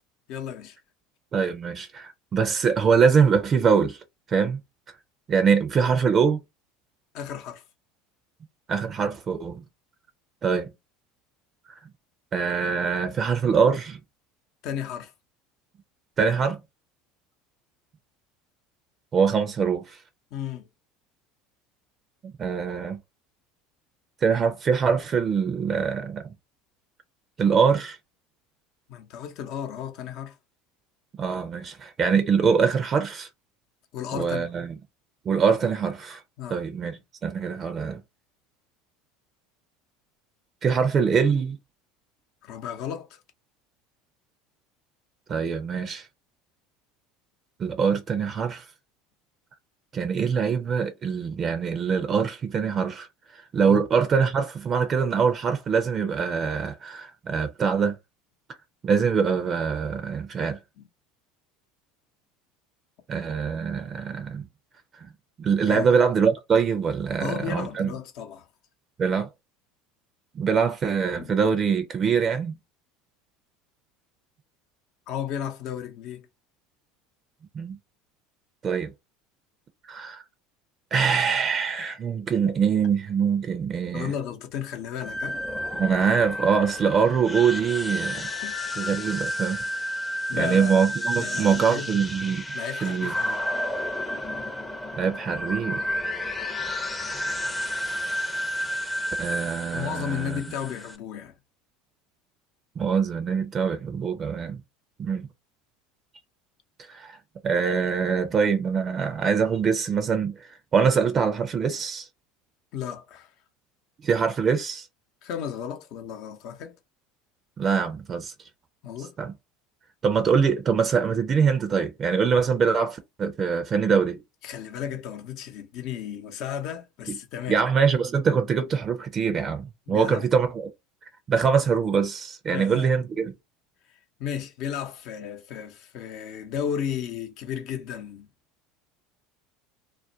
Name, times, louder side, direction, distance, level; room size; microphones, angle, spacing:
voice 1, 0.3-0.8 7.1-7.6 14.6-15.1 20.3-20.7 28.9-30.3 33.9-34.5 36.4-36.6 42.4-43.2 53.6-53.8 60.8-60.9 65.7-65.9 67.2-68.5 71.2-71.3 75.1-76.3 82.4-82.6 83.9-85.4 88.4-88.6 90.3-90.8 91.2-91.9 92.5-93.4 99.7-101.3 112.7-113.3 115.2-116.8 118.8-119.1 124.4-127.6 129.9-130.3 132.5-132.9 134.2-138.3, left 9 dB, 60° left, 0.7 m, -34 dB
voice 2, 1.3-4.0 4.3-4.6 5.3-6.4 8.7-9.6 10.4-10.7 12.3-14.0 16.2-16.6 19.1-20.0 22.4-23.0 24.2-26.3 27.4-28.0 31.2-33.3 34.1-34.7 35.3-36.2 36.5-38.0 40.6-41.6 45.3-46.1 47.6-48.7 49.9-53.1 53.3-58.0 58.8-60.6 63.1-64.4 64.9-65.1 65.4-67.9 69.0-69.3 70.3-72.6 77.5-77.8 78.6-78.9 79.9-80.2 80.9-84.1 85.8-88.3 88.8-89.6 90.3-92.4 92.8-93.2 95.0-95.8 99.2-100.4 102.8-104.6 105.0-105.3 106.8-107.2 107.4-112.1 114.0-114.9 117.6-118.3 119.2-119.3 120.0-124.2 127.5-130.7 131.3-133.3, right 6 dB, 35° right, 0.5 m, -23 dB
sound 1, 85.0-101.0, left 1 dB, 15° left, 0.6 m, -31 dB
2.4 x 2.1 x 2.6 m
hypercardioid pair, 80°, 0 cm